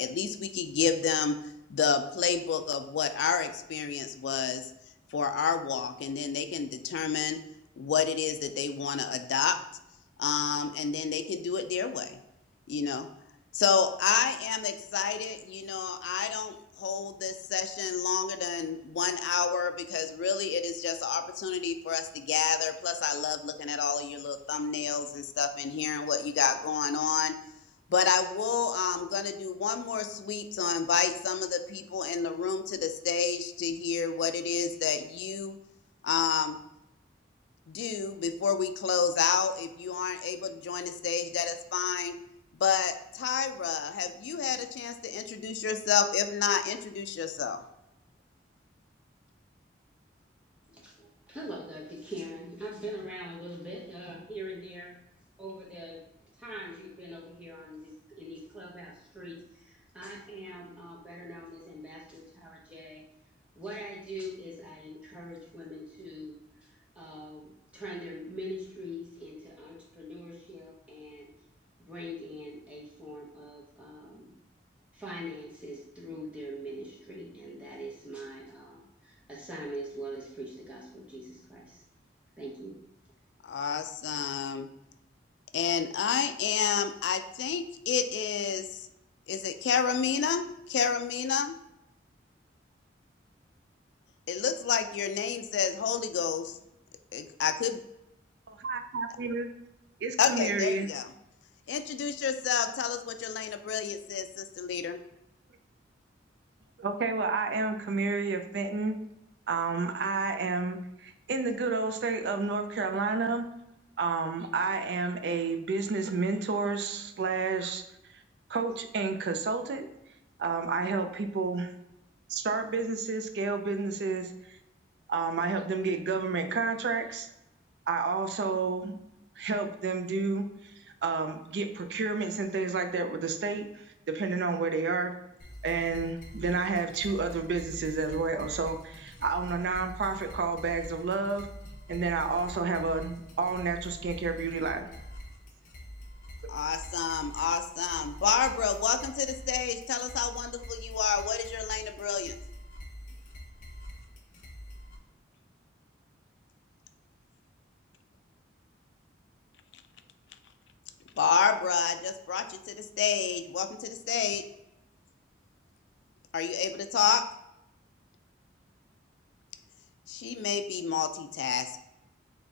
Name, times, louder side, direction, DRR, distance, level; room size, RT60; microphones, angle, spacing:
voice 1, 0.0-1.4 1.7-4.7 5.1-7.4 7.8-9.6 10.2-12.2 12.7-13.1 13.5-27.4 27.9-35.6 36.0-36.6 37.7-42.2 42.6-47.6 83.4-84.7 85.5-88.9 89.3-91.5 94.3-96.6 97.1-97.8 100.2-101.1 101.7-105.0 146.5-152.4 161.2-164.4 166.3-167.2 170.1-171.8, left 7 dB, 75° left, 9 dB, 0.3 m, -29 dB
voice 2, 50.7-54.9 55.4-56.0 56.3-63.0 63.5-71.3 71.8-74.3 74.9-81.8 82.4-82.8, equal, 5° right, -4 dB, 0.9 m, -43 dB
voice 3, 98.5-99.5 100.0-100.9 106.8-109.0 109.5-113.5 114.0-117.8 118.5-119.9 120.4-121.7 122.3-124.3 125.1-127.3 127.9-129.0 129.4-130.5 131.0-133.7 134.1-135.1 135.6-141.5 141.9-144.9, right 4 dB, 65° right, 8 dB, 0.4 m, -30 dB
sound 1, 135.4-155.0, equal, 45° left, 0.7 m, -45 dB
4.0 x 3.4 x 3.4 m, 0.85 s
head